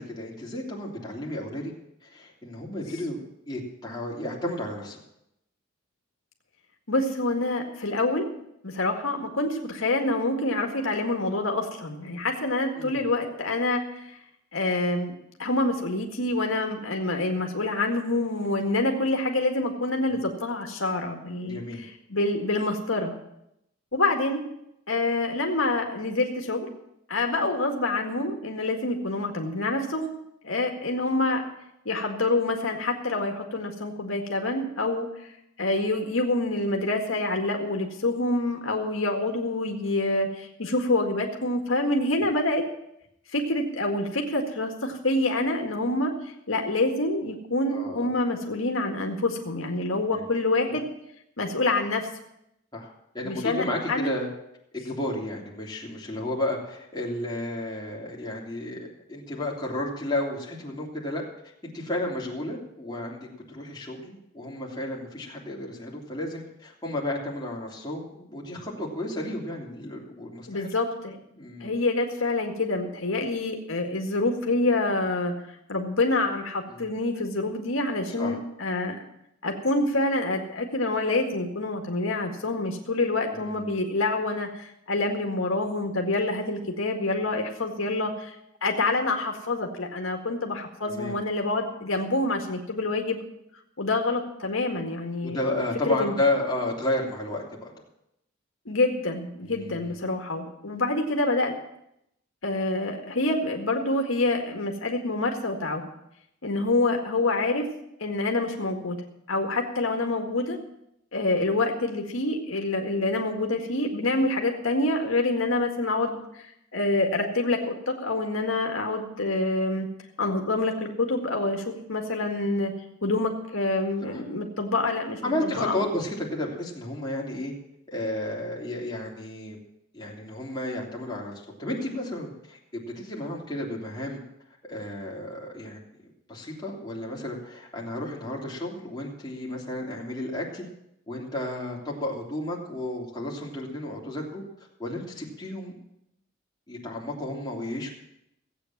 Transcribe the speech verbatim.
كده، أنتِ إزاي طبعًا بتعلّمي أولادِك إن هم يبتدوا يتع يعتمدوا على نَفْسهم؟ بُص، هو أنا في الأول بصراحة ما كنتش متخيلة إنهم ممكن يعرفوا يتعلموا الموضوع ده أصلًا، يعني حاسة إن أنا طول إمم. الوقت أنا آمم، هم مسؤوليتي وأنا م الم المسؤولة عنهم، وإن أنا كل حاجة لازم أكون أنا اللي ضابطاها على الشَعرة بال جميل. بال بالمسطرة. وبعدين آآ، لمّا نزلت شغل آآ، بقوا غصب عنهم إن لازم يكونوا معتمدين على نَفْسهم، آآ، إن هم يحضّروا مثلًا حتى لو هيحطّوا لنَفْسهم كوباية لبن أو آآ، ي ييجوا من المدرسة يعلّقوا لبسهم أو يقعدوا ي يشوفوا واجباتهم، فمن هنا بدأت فكرة أو الفكرة ترسّخ فيّا أنا إن هم لأ، لازم يكون آه. هم مسؤولين عن أنفسهم، يعني اللي هو كل واحد مسؤول عن نَفْسه، صح، يعني مش الموضوع ده أنا معاكِ أنا كده إجباري يعني، مش مش اللي هو بقى ال يعني أنتِ بقى قررتِ لأ وصحيتِ من النوم كده لأ، أنتِ فعلًا مشغولة وعندِك بتروحي الشغل، وهُم فعلًا ما فيش حد يقدر يساعدهم، فلازم هُم بقى يعتمدوا على نفسهم، ودي خطوة كويسة ليهم يعني ال والمصلحة. بالضبط، إمم. هي جات فعلًا كده، متهيأ لي آآ الظروف هي ربنا عم إمم. حطّني في الظروف دي علشان صح. آآ أكون فعلًا أتأكد إن هو لازم يكونوا معتمدين على نفسهم، مش طول الوقت هُم إمم. بيقلعوا وأنا ألملم وراهم، طب يالّا هات الكتاب، يالّا احفظ، يالّا آآ تعالَ أنا هاحفظك، لأ أنا كنت باحفظهم تمام. وأنا اللي باقعد جنبهم عشان يكتبوا الواجب، وده غلط تمامًا وده يعني بقى فكرة طبعًا إن ده آه، اتغيّر مع الوقت بقى طبعًا. جدًا، جدًا إمم. بصراحة، وبعد كده بدأت آآ هي ب برضه هي مسألة ممارسة وتعوّد، إن هو هو عارف إن أنا مش موجودة، أو حتى لو أنا موجودة آآ الوقت اللي فيه ال اللي أنا موجودة فيه بنعمل حاجات تانية غير إن أنا مثلًا أقعد آآ أرتّب لك أوضتك، أو إن أنا أقعد آمم أنظّم لك الكتب، أو أشوف مثلًا هدومك آمم متطبّقة لأ مش عملتِ متطبّقة. خطوات بسيطة كده بحيث إن هم يعني إيه، آآ ي يعني يعني إن هم يعتمدوا على نَفْسهم. طَب أنتِ مثلًا ابتديتِ معاهم كده بمهام آآ يعني بسيطة والّا مثلًا أنا هاروح النهارده الشغل وأنتِ مثلًا اعملي الأكل وأنت طبّق هدومك وخلّصوا أنتم الاتنين واقعدوا ذاكروا والّا أنتِ سِبتيهم يتعمّقوا هم ويعيشوا؟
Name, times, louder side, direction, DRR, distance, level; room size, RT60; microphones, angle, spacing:
voice 1, 0.0-1.7 2.0-3.2 3.5-5.0 12.8-13.0 20.0-20.2 21.4-21.8 47.7-48.1 50.1-50.2 50.7-50.8 52.7-54.3 54.7-61.2 61.7-63.2 63.5-70.7 71.4-71.7 76.7-76.9 78.2-78.4 83.3-83.7 90.9-91.1 95.2-97.7 99.4-99.9 124.0-124.2 125.2-127.5 127.9-129.6 129.9-131.3 131.6-134.2 134.6-135.8 136.3-140.6 141.1-144.4 144.8-145.7 146.7-147.9, left 1 dB, 20° left, -3 dB, 3.0 m, -32 dB
voice 2, 6.9-8.3 8.6-14.1 14.5-15.1 15.4-23.1 23.9-24.4 24.9-26.7 27.1-30.1 30.4-31.4 31.9-35.1 35.6-42.6 43.3-46.1 46.5-50.8 51.4-52.1 53.2-54.1 70.5-71.2 71.6-75.3 75.7-79.0 79.4-88.3 88.6-93.2 93.8-95.4 95.9-96.2 98.7-101.5 102.4-105.9 106.4-107.6 108.0-109.0 109.3-110.6 111.1-119.9 120.2-122.7 123.0-125.8, left 2 dB, 85° left, 2 dB, 1.9 m, -27 dB
16.5 x 8.6 x 7.3 m, 0.80 s
head